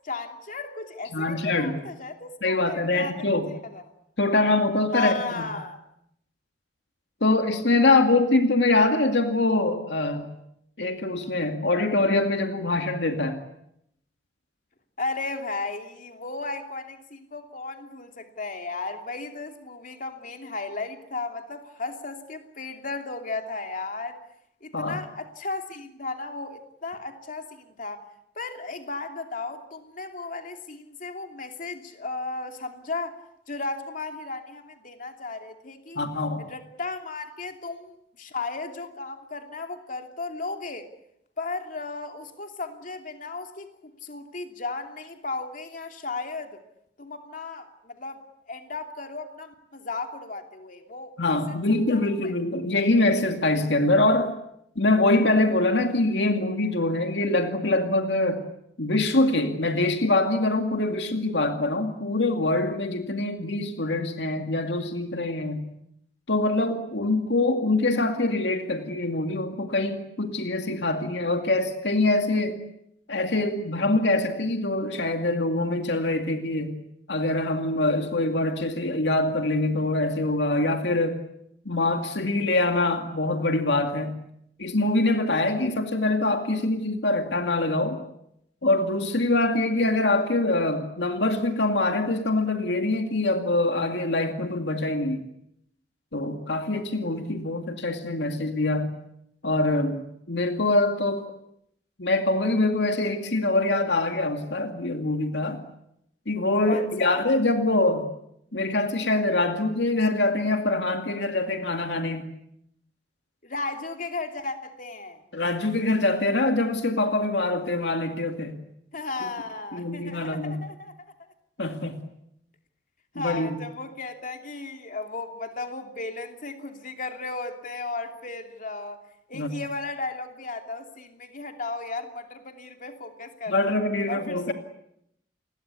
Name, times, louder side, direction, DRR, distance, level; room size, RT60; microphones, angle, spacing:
voice 1, 0.0-3.8 4.9-5.8 7.8-7.9 15.0-24.2 24.6-28.0 28.4-33.2 33.5-36.0 36.4-40.9 41.4-46.6 47.0-48.2 48.5-51.4 51.9-52.3 106.7-107.2 113.4-115.2 118.9-120.9 123.2-129.0 129.3-133.7 134.1-134.5, left 3 dB, 50° left, 5 dB, 2.9 m, -35 dB
voice 2, 1.1-1.7 2.4-3.5 4.2-5.5 7.2-10.3 10.8-13.4 24.7-25.0 36.0-36.5 51.2-54.4 54.8-58.4 58.8-65.7 66.3-72.6 73.1-76.7 77.1-81.2 81.7-84.2 84.6-88.0 88.6-95.3 96.1-99.0 99.4-100.0 100.3-101.2 102.0-105.6 106.3-108.1 108.5-112.3 115.3-118.5 119.7-120.7 121.6-122.0 123.2-123.6 129.3-129.5 133.5-134.5, left 2 dB, 75° left, 5 dB, 2.3 m, -24 dB
29.5 x 21.5 x 8.4 m, 0.76 s
head